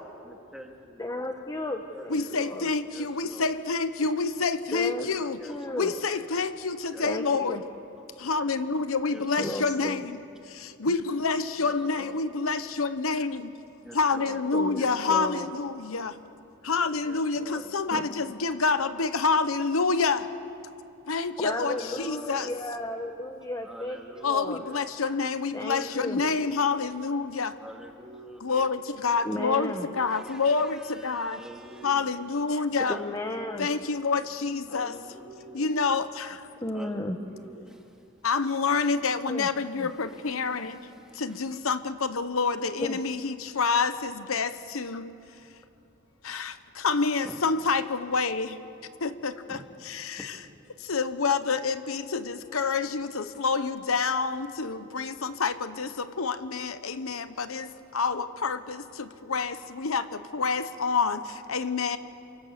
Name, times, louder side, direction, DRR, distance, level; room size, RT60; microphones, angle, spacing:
voice 1, 0.2-1.3 1.9-3.5 5.4-6.1 6.9-7.6 9.1-9.7 11.6-12.2 13.8-14.4 14.7-15.4 17.0-17.7 21.4-22.6 23.6-24.9 25.7-26.5 27.6-28.6 29.3-32.1 32.9-33.7 34.7-35.7 36.7-38.2 39.6-41.4 47.2-47.4 49.5-49.8 50.2-50.3, right 1 dB, 5° right, 1 dB, 2.2 m, -46 dB
voice 2, 1.0-2.7 4.7-5.1 5.5-5.9 7.0-7.6 9.4-10.0 14.5-14.8 15.1-15.5 17.9-18.1 21.4-24.6 25.5-26.2 29.2-29.9 32.9-33.7 36.6-37.2 39.3-39.5 39.8-39.9 42.8-43.0, left 1 dB, 15° left, 5 dB, 1.0 m, -34 dB
voice 3, 2.1-5.4 5.8-7.6 8.2-10.2 10.4-13.5 13.9-16.2 16.6-20.3 21.1-22.5 24.2-27.5 28.4-31.4 31.8-33.0 33.6-34.9 35.5-36.4 38.2-40.8 41.1-45.2 46.2-48.6 49.0-49.6 49.9-50.3 50.8-62.0, left 4 dB, 85° left, 12 dB, 0.9 m, -28 dB
28.5 x 24.0 x 6.7 m, 2.7 s
head